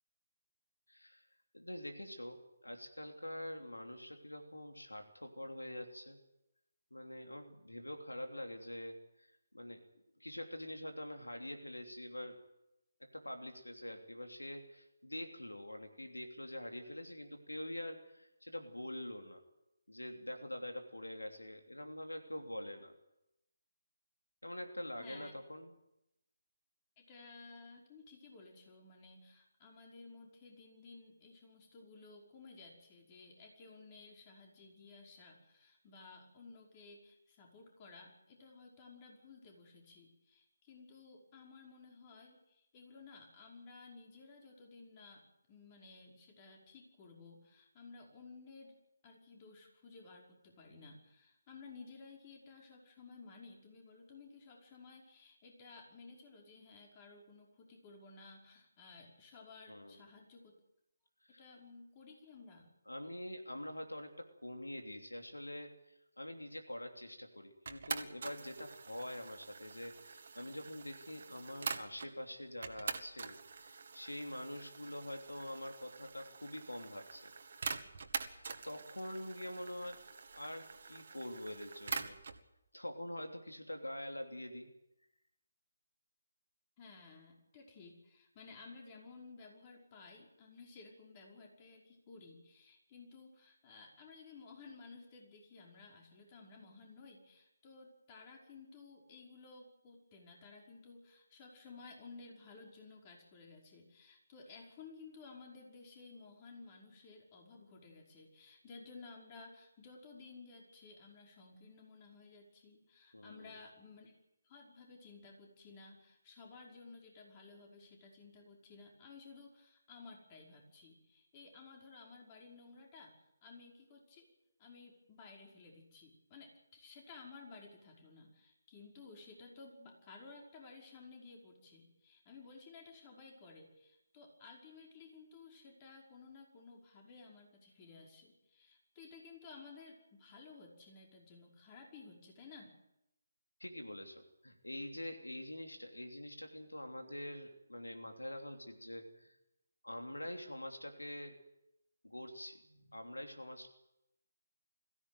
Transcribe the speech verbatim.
বেশ দেখেছো আজকালকার মানুষরা কিরকম স্বার্থপর হয়ে যাচ্ছে। মানে আমার ভেবেও খারাপ লাগে যে মানে কিছু একটা জিনিস হয়তো আমি হারিয়ে ফেলেছি এবার একটা পাবলিক স্পেসে আর কি। এবার সে দেখলো, অনেকেই দেখলো যে হারিয়ে ফেলেছি, কিন্তু কেউই আর সেটা বললো না যে দেখো দাদা এটা পড়ে গেছে, এরকম ভাবে আর কেউ বলে না। কেমন একটা লাগে না হ্যাঁ, তখন? এটা তুমি ঠিকই বলেছো। মানে আমাদের মধ্যে দিন দিন এই সমস্তগুলো কমে যাচ্ছে, যে একে অন্যের সাহায্যে এগিয়ে আসা বা অন্যকে সাপোর্ট করা, এটা হয়তো আমরা ভুলতে বসেছি। কিন্তু আমার মনে হয় এগুলো না, আমরা নিজেরা যতদিন না উম, মানে সেটা ঠিক করব, আমরা অন্যের আর কি দোষ খুঁজে বার করতে পারি না। আমরা নিজেরাই কি এটা সব সময় মানি? তুমি বলো, তুমি কি সব সময় এটা মেনে চলো যে হ্যাঁ, কারোর কোনো ক্ষতি করব না, আহ, সবার হুম। সাহায্য করতে? এটা উম, করি কি আমরা? আমি আমরা হয়তো অনেকটা কমিয়ে দিয়েছি আসলে। আমি নিজে করার চেষ্টা করি, কিন্তু এবার যেটা হয় আমার সাথে যে আমি যখন দেখি আমার আশেপাশে যারা আছে সেই মানুষগুলো হয়তো আমার কথাটা খুবই কম ভাবছে, তখন গিয়ে মনে হয় আর কি করবো এদের জন্য, তখন হয়তো কিছুটা গায়ে দিয়ে দিই। হ্যাঁ, এটা ঠিক। মানে আমরা যেমন ব্যবহার পাই, আমরা সেরকম ব্যবহারটাই আর কি করি। কিন্তু আহ, আমরা যদি মহান মানুষদের দেখি, আমরা আসলে তো আমরা মহান নই। তো তারা কিন্তু এইগুলো করতেন না, তারা কিন্তু সব সময় অন্যের ভালোর জন্য কাজ করে গেছে। তো এখন কিন্তু আমাদের দেশে এই মহান মানুষের অভাব ঘটে গেছে, যার জন্য আমরা যত দিন যাচ্ছে আমরা সংকীর্ণ মনা হয়ে যাচ্ছি। আমরা হুম। মানে বৃহৎভাবে চিন্তা করছি না, সবার জন্য যেটা ভালো হবে সেটা চিন্তা করছি না, আমি শুধু আমারটাই ভাবছি। এই আমার, ধরো আমার বাড়ির নোংরাটা আমি কি করছি, আমি বাইরে ফেলে দিচ্ছি। মানে সেটা আমার বাড়িতে থাকলো না, কিন্তু সেটা তো বা- কারোর একটা বাড়ির সামনে গিয়ে পড়ছে। আমি বলছি না এটা সবাই করে, তো আলটিমেটলি কিন্তু সেটা কোনো না কোনো ভাবে আমার কাছে ফিরে আসে। তো এটা কিন্তু আমাদের ভালো হচ্ছে না, এটার জন্য খারাপই হচ্ছে, তাই না? ঠিকই বলেছো। এই যে এই জিনিসটা এই জিনিসটা কিন্তু আমাদের মানে মাথায় রাখা উচিত যে আমরাই সমাজটাকে গড়ছি, আমরাই সমাজ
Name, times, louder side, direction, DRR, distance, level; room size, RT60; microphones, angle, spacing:
voice 1, 0.9-1.2 1.5-6.2 6.9-9.3 9.5-9.8 10.2-12.4 13.0-19.4 19.9-22.9 24.4-25.7 59.7-60.0 61.3-61.5 62.9-65.7 66.2-77.3 78.2-80.0 80.3-82.2 82.7-84.7 113.1-113.5 143.6-149.4 149.8-151.3 152.0-152.6 152.9-153.7, left 1 dB, 90° left, 4 dB, 3.1 m, -45 dB
voice 2, 25.0-25.3 27.0-48.8 49.0-60.6 61.3-62.7 86.8-114.1 114.4-124.3 124.6-142.8 152.6-152.9, left 4 dB, 25° left, 0 dB, 5.4 m, -56 dB
sound 1, 67.7-72.1 72.6-82.4, right 5 dB, 55° right, 2.0 m, -45 dB
22.5 x 16.0 x 9.3 m, 0.87 s
figure-of-eight pair, 150°, 0 cm